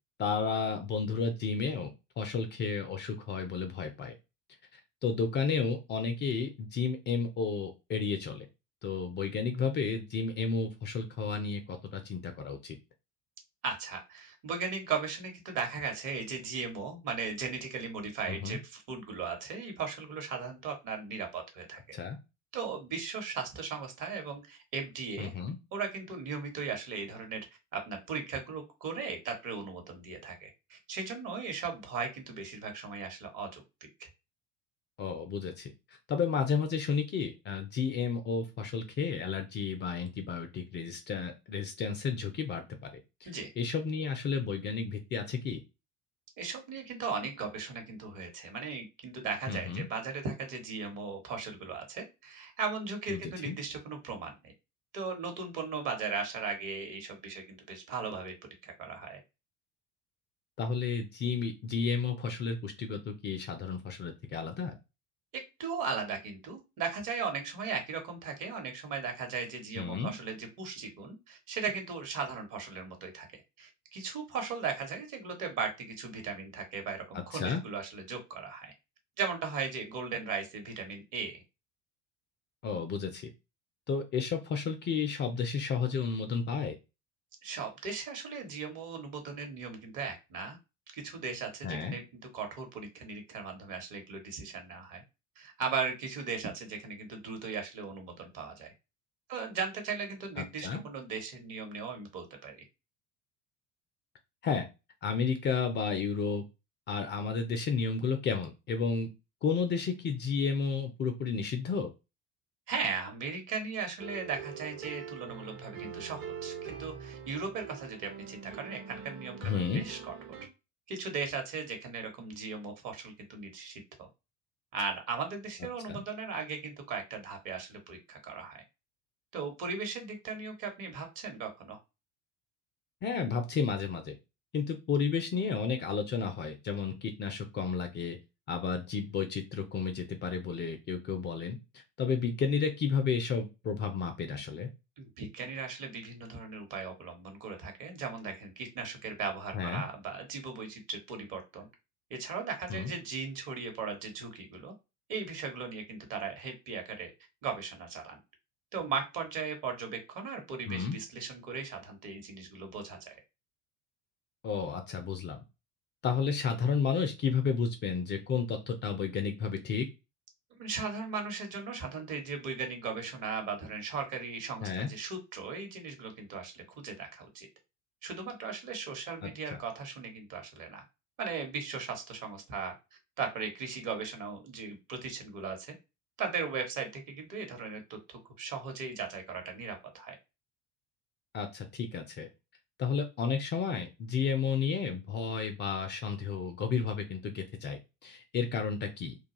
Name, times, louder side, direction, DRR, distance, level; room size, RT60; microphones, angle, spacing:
voice 1, 0.2-1.9 2.2-4.2 5.0-8.5 8.8-12.8 18.3-18.6 21.9-22.2 25.2-25.6 35.0-35.7 36.1-42.6 43.2-43.3 43.6-45.6 49.5-49.9 53.1-53.6 60.6-64.8 69.8-70.1 77.1-77.6 82.6-83.3 83.9-86.8 91.6-92.0 100.4-100.8 104.4-104.7 105.0-106.4 106.9-109.1 109.4-111.9 119.4-119.8 125.9-126.0 133.0-134.2 134.5-138.2 138.5-144.7 149.5-149.8 152.7-152.9 160.7-161.0 164.4-165.4 166.0-169.9 174.6-174.9 179.2-179.3 191.3-192.3 192.8-199.2, left 5 dB, 30° left, 7 dB, 0.4 m, -32 dB
voice 2, 13.6-21.8 22.5-25.3 25.7-27.5 27.7-34.1 43.3-43.5 46.4-54.5 54.9-58.4 58.6-59.2 65.3-73.3 73.6-78.7 79.2-81.4 87.4-90.6 90.9-92.0 92.3-95.0 95.4-98.7 99.3-102.6 112.7-120.4 120.9-124.1 124.7-128.6 129.3-131.8 145.0-151.7 152.1-154.7 155.1-157.1 157.4-158.2 158.7-163.2 170.6-177.5 178.0-180.8 181.2-182.8 183.2-185.7 186.2-188.0 188.4-190.1, right 5 dB, 50° right, 4 dB, 1.0 m, -37 dB
sound 1, 114.0-120.5, right 7 dB, 30° right, 0.6 m, -43 dB
2.3 x 2.3 x 2.9 m, 0.26 s
figure-of-eight pair, 65°, 40 cm